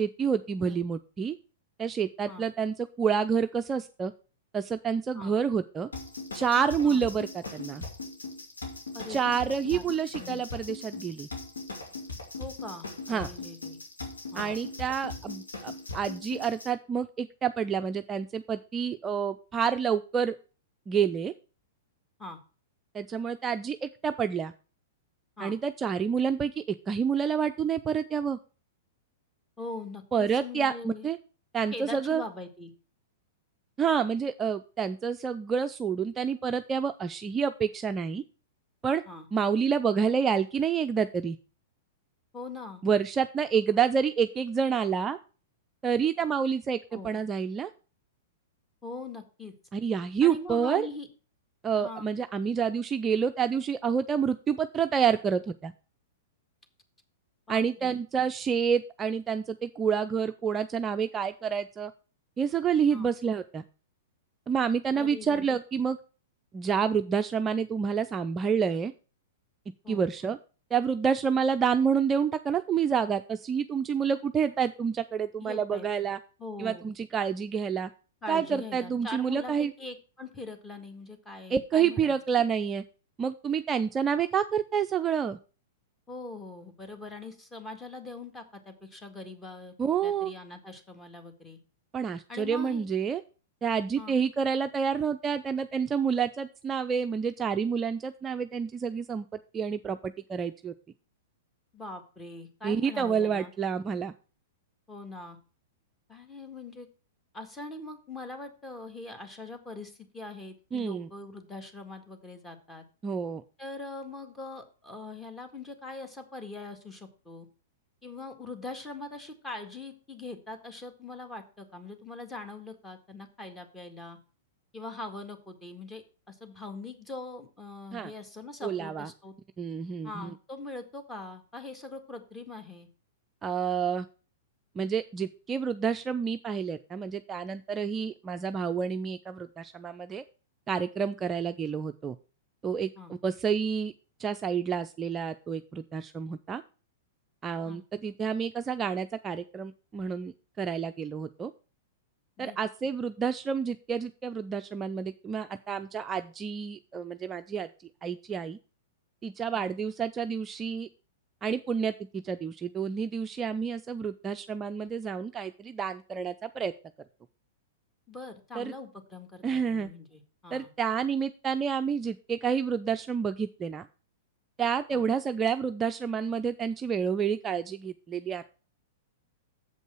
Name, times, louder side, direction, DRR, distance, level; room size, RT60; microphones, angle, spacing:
voice 1, 0.0-1.4 1.8-4.1 4.5-5.9 6.3-7.8 9.1-11.3 13.1-13.3 14.3-20.4 20.9-21.3 22.9-24.5 25.4-28.4 30.1-31.2 31.5-32.2 33.8-38.2 38.8-39.0 39.3-41.4 42.8-45.2 45.8-47.7 49.7-50.9 51.6-55.7 57.5-61.9 62.4-63.6 64.5-66.0 66.5-68.9 69.9-70.4 70.7-76.2 76.6-77.9 78.3-79.7 81.5-82.8 83.2-85.4 89.8-90.3 91.9-93.2 93.6-99.3 99.5-100.7 102.6-104.1 110.7-111.1 113.0-113.4 127.9-128.1 128.6-129.1 129.6-130.3 133.4-134.1 134.8-140.2 140.7-142.2 142.6-143.9 144.2-146.6 147.4-151.5 152.4-157.7 158.0-158.6 159.2-160.9 161.4-166.7 168.6-168.7 169.4-169.9 170.5-173.9 174.6-178.4, right 7 dB, 20° right, 9 dB, 0.4 m, -28 dB
sound 1, 5.9-16.7, left 3 dB, 85° left, 2.2 m, -39 dB
voice 2, 8.9-9.4 9.7-9.8 10.2-10.4 12.4-13.8 14.3-14.6 22.2-22.4 25.4-25.5 29.6-31.1 31.7-32.7 39.1-39.3 42.3-42.8 46.9-47.1 48.8-49.5 50.2-51.1 51.8-52.1 57.5-58.0 62.9-63.1 64.9-65.5 69.8-70.0 75.4-75.9 76.4-76.8 78.2-82.5 86.1-89.7 90.0-91.6 92.3-92.9 94.0-94.1 101.7-103.5 104.9-105.4 106.1-106.9 107.3-112.8 113.6-117.5 118.0-124.2 124.7-129.3 130.0-132.9 143.0-143.1 147.6-147.8 152.4-152.6 159.5-159.7 168.1-170.7 174.9-175.1, left 2 dB, 15° left, 8 dB, 1.8 m, -42 dB
7.5 x 5.4 x 6.0 m, 0.35 s
hypercardioid pair, 110°, 0 cm